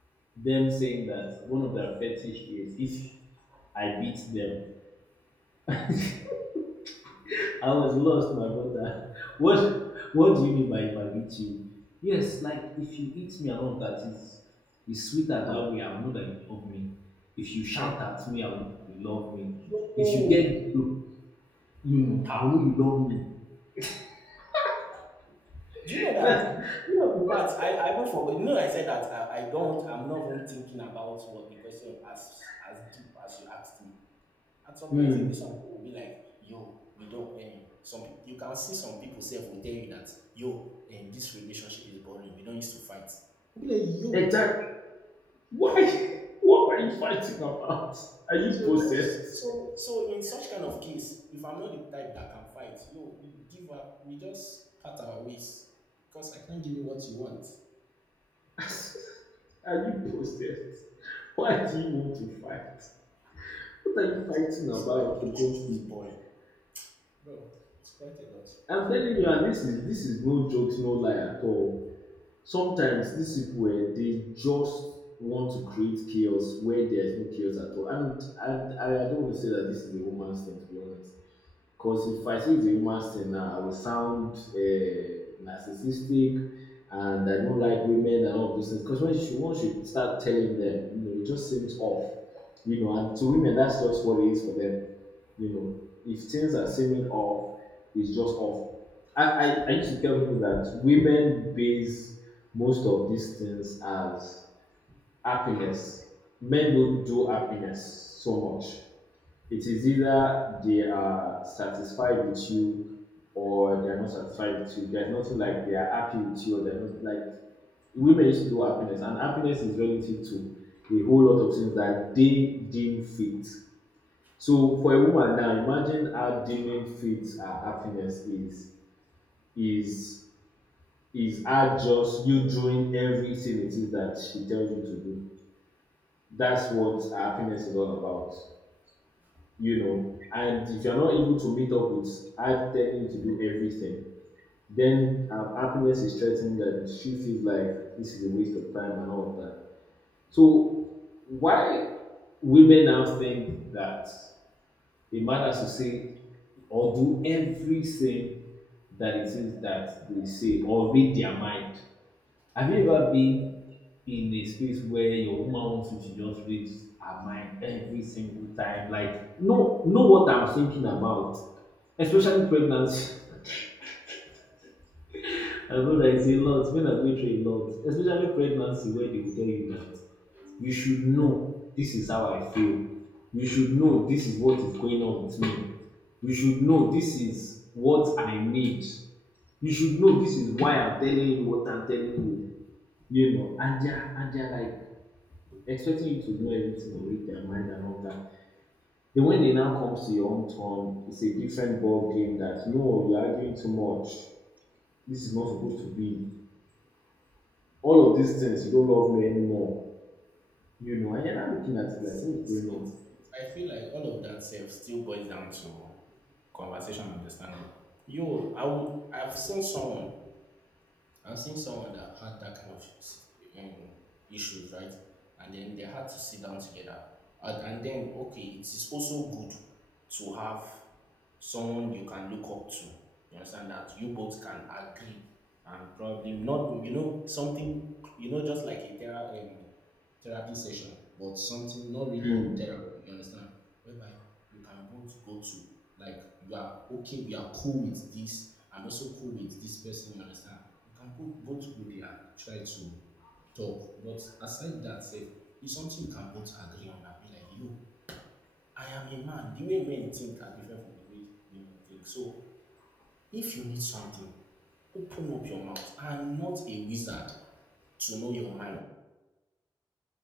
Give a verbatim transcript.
them saying that one of their fetish is if I beat them. I was lost, my brother. What what do you mean by if I beat you? Yes, like if you eat me and all of that is is sweet at that way, I will know that you love me. If you shout at me, I will know you love me. If you get close, you I will know you love me. Do you know that? You know, in fact, I, I even forgot. You know, I said that I, I don't. I'm not even thinking about what the question as as deep as you asked me. At some point, Hmm. maybe some people will be like, "Yo, we don't." Um, some people, you can see some people say will tell you that, "Yo, um, this relationship is boring. We don't used to fight." I'll be like, "Yo." Exactly. Why? What are you fighting about? Are you So, possessed? so, so in such kind of case, if I'm not the type that can fight, yo, we give up. We just part our ways because I can't give you what you want. Are you possessed? Why do you want to fight? What are you fighting This my about to go relationship is to? boring, bro. It's quite a lot. I'm telling you, and this is this is no jokes, no lie at all. Sometimes these people eh, they just want to create chaos where there's no chaos at all. And and I, I don't want to say that this is a woman's thing to be honest. Because if I say it's a woman's thing now, I will sound uh, narcissistic and I don't like women and all of those things. Because when you once you start telling them, you know, it just seems off, you know, and to women that's just what it is for them. You know, if things are seeming off, it's just off. I, I, I used to tell people that women base most of these things as happiness. Men don't do happiness so much. It is either they are satisfied with you or they're not satisfied with you. There's nothing like they are happy with you or they're not like women used to do happiness, and happiness is relative to a whole lot of things that they deem fit. So for a woman now, imagine how deeming fit her happiness is is is her just you doing everything it is that she tells you to do. That's what her happiness is all about. You know, and if you're not able to meet up with her telling you to do everything, then her happiness is threatening that she feels like this is a waste of time and all of that. So why women now think that a man has to say or do everything that it is that they say or read their mind. Have you ever been in a space where your woman wants you to just read her mind every single time? Like, know know what I'm thinking about, especially pregnancy. I know that it's a lot. Men are going through a lot, especially pregnancy, where they will tell you that you should know this is how I feel. You should know this is what is going on with me. You should know this is what I need. You should know this is why I'm telling you what I'm telling you. You know, and they're and they're like expecting you to know everything or read their mind and all that. Then when it now comes to your own turn, it's a different ball game that no, you're arguing too much. This is not supposed to be. All of these things, you don't love me anymore. You know, and you're not looking at it like what's going on. I feel like all of that self still boils down to conversation and understanding. Yo, I would I've seen someone I've seen someone that had that kind of um, issues, right? And then they had to sit down together. And, and then, okay, it is also good to have someone you can look up to. You understand that you both can agree and probably not, you know, something, you know, just like a thera- um, therapy session, but something not really Mm. therapy. You understand? Whereby you can both go to, like, you are okay, we are cool with this. I'm also cool with this person. You understand? You can both both go there and try to talk. But aside that, say, it's something you can both agree on and be like, you, I am a man. The way men think are different from the way women think. So if you need something, open up your mouth. I'm not a wizard to know your mind.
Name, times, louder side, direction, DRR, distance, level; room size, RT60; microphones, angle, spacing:
voice 1, 0.4-3.1 3.7-4.6 5.7-6.6 7.3-11.6 12.0-14.3 14.9-16.8 17.4-19.5 20.1-20.8 21.8-23.2 23.8-24.7 25.7-26.4 26.6-26.8 32.4-32.6 34.9-35.3 44.1-44.5 45.5-46.1 46.4-49.0 58.6-59.2 59.6-60.6 61.0-62.6 63.4-65.8 68.7-71.7 72.5-74.8 75.2-81.0 81.8-86.3 86.9-92.0 92.6-94.8 95.4-95.7 96.0-97.4 97.9-98.5 99.2-102.1 102.5-104.4 105.2-106.0 106.4-108.8 109.5-112.8 113.4-117.2 117.9-120.5 120.8-123.6 124.4-128.6 129.6-130.2 131.1-135.2 136.3-138.4 139.6-140.0 140.3-144.0 144.7-147.7 148.0-149.5 150.3-150.6 151.3-151.8 152.4-154.3 155.1-156.0 156.7-158.3 158.9-161.7 162.6-163.5 164.1-169.1 169.4-171.2 172.0-173.1 173.4-174.4 175.1-179.8 180.6-181.4 181.8-182.8 183.3-185.6 186.2-189.0 189.6-192.4 193.1-194.7 195.7-198.2 199.1-204.2 205.1-206.2 207.8-209.7 210.8-212.8 242.2-242.5, left 2 dB, 35° left, -4 dB, 0.4 m, -26 dB
voice 2, 19.6-20.5 22.2-22.6 25.3-25.4 25.8-33.9 34.6-36.1 36.4-40.0 40.4-43.2 43.6-44.2 45.7-45.8 47.2-47.4 48.5-55.6 56.1-57.6 63.4-63.5 64.1-64.5 64.7-66.2 66.7-66.9 67.2-67.5 67.8-68.6 104.9-105.0 124.2-124.4 127.6-127.8 160.2-160.3 180.3-180.9 195.5-195.6 211.4-211.5 212.0-212.8 213.3-216.0 216.5-220.3 221.2-224.0 224.3-225.0 225.4-227.1 227.4-229.6 230.1-230.8 231.4-232.9 233.3-235.2 235.6-237.8 238.2-239.7 240.2-243.5 243.8-244.2 244.5-245.6 246.0-248.4 248.7-250.6 251.0-253.0 253.5-255.3 255.6-257.8 258.1-258.2 258.8-262.3 263.3-264.3 264.9-267.6 268.0-268.8, right 1 dB, 20° right, 0 dB, 0.5 m, -36 dB
2.4 x 2.3 x 2.3 m, 1.1 s
wide cardioid pair, 75°, 9 cm